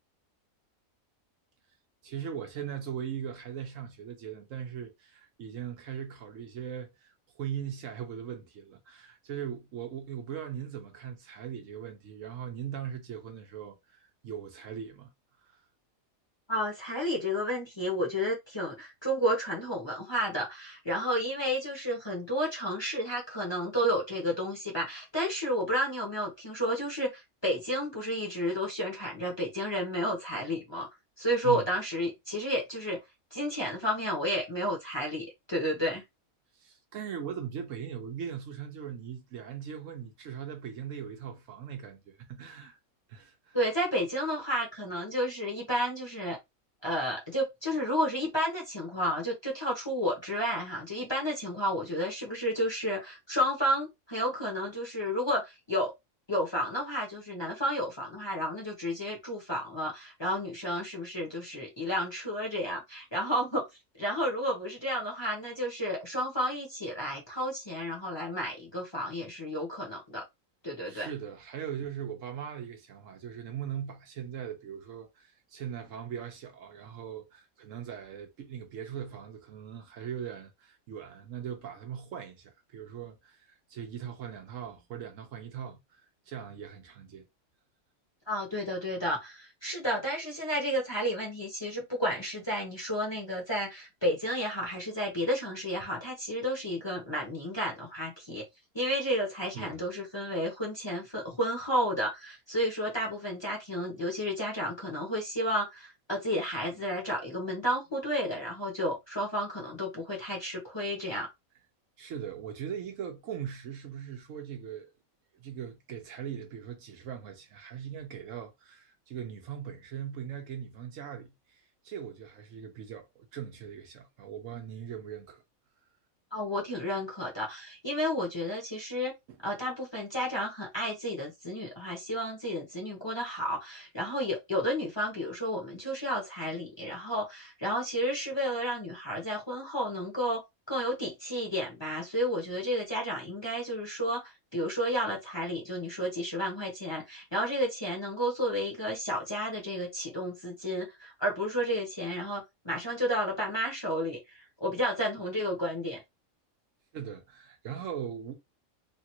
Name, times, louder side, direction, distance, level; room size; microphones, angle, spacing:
voice 1, 2.0-15.1 15.4-15.6 31.4-31.7 36.6-42.8 43.1-43.6 70.9-87.3 99.5-99.9 112.0-114.9 115.3-125.4 156.9-158.4, right 8 dB, 70° right, 1.0 m, -40 dB
voice 2, 16.5-30.9 31.2-33.0 33.3-36.0 43.5-46.4 46.8-55.9 56.3-63.6 64.0-70.2 70.6-71.1 88.3-98.4 98.7-111.3 126.3-129.1 129.4-140.4 140.7-154.2 154.6-156.0, equal, 20° left, 0.8 m, -31 dB
3.3 x 2.4 x 2.8 m
omnidirectional pair, 1.5 m